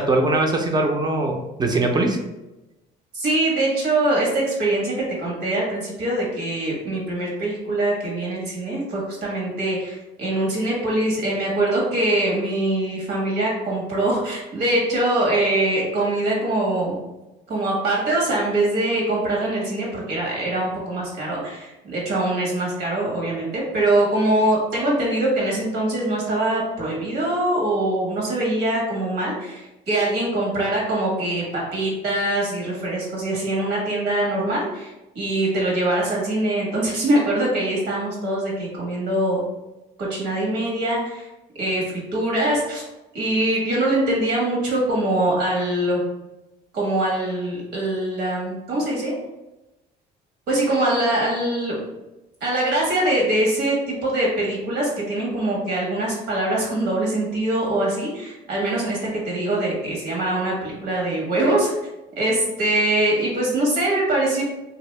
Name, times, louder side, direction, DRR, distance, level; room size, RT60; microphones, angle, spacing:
voice 1, 0.0-2.2, right 2 dB, 25° right, 3 dB, 0.6 m, -21 dB
voice 2, 3.1-17.0 17.5-39.4 40.0-41.3 41.6-42.8 43.1-46.0 46.7-49.1 50.5-51.8 52.4-59.0 59.2-61.7 62.2-64.4, right 1 dB, 75° right, -3 dB, 1.5 m, -23 dB
2.8 x 2.6 x 3.2 m, 1.0 s
cardioid pair, 110°, 17 cm